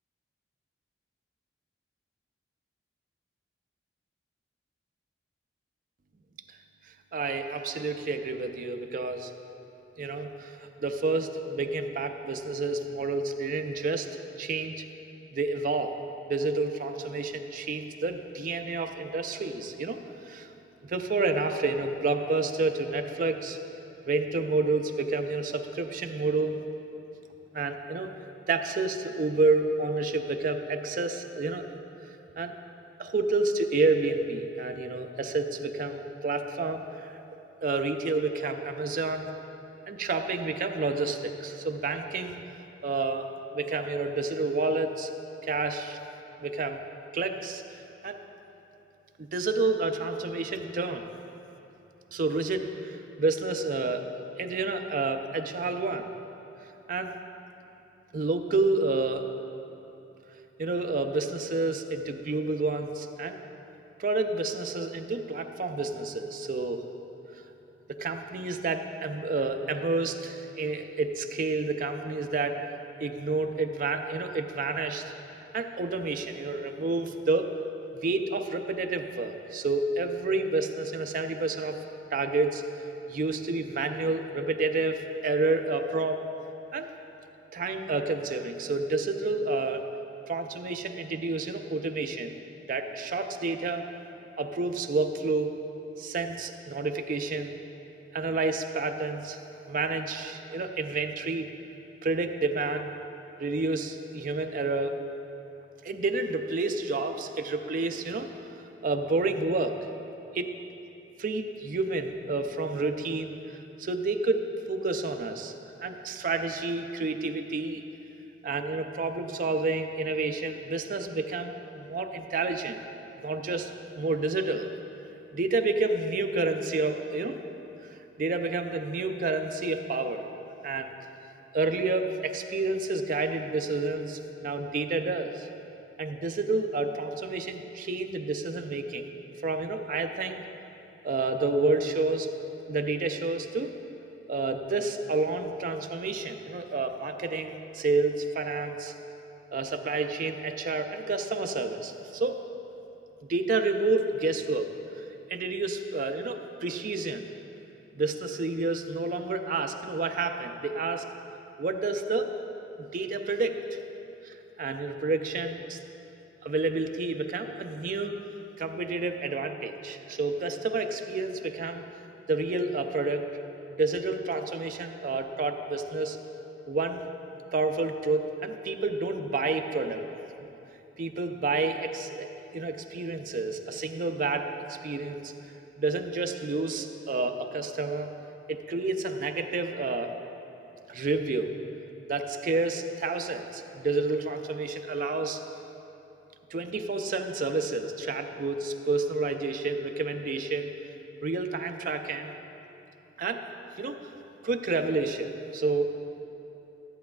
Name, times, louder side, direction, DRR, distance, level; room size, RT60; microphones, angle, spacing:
voice 1, 7.1-9.3 10.0-14.1 14.4-14.9 15.3-16.0 16.3-20.0 20.2-20.5 20.9-23.6 24.1-26.6 27.5-28.1 28.5-31.6 32.4-32.5 33.0-37.1 37.6-39.3 39.9-42.4 42.8-43.3 43.5-45.1 45.4-46.0 46.4-46.8 47.1-47.6 48.0-48.2 49.2-51.0 52.1-54.1 54.4-56.0 56.9-57.1 58.1-59.3 60.6-63.4 64.0-66.8 67.9-72.6 73.0-75.0 75.5-77.5 78.0-81.8 82.1-82.6 83.1-86.3 86.7-86.9 87.5-89.8 90.3-92.3 92.7-93.9 94.4-95.5 96.0-97.6 98.1-99.4 99.7-101.5 102.0-102.9 103.4-104.9 105.8-108.3 108.8-109.8 110.3-110.5 111.2-113.3 113.8-115.5 115.8-117.8 118.4-122.8 123.2-124.7 125.3-127.4 128.2-130.3 130.6-130.9 131.5-135.5 136.0-139.1 139.4-140.4 141.0-142.3 142.7-143.7 144.3-148.9 149.5-152.4 153.3-154.7 154.9-155.0 155.3-157.2 157.9-161.0 161.6-162.3 162.8-163.8 164.2-165.8 166.4-168.1 168.6-171.8 172.3-173.2 173.7-176.2 176.7-177.1 177.5-180.0 181.0-185.3 185.8-188.1 188.5-190.1 190.9-191.5 192.1-195.4 196.5-200.7 201.2-202.4 203.2-203.4 203.8-204.0 204.4-205.9, right 3 dB, 50° right, 6 dB, 0.4 m, -29 dB
13.5 x 8.4 x 2.3 m, 2.9 s
head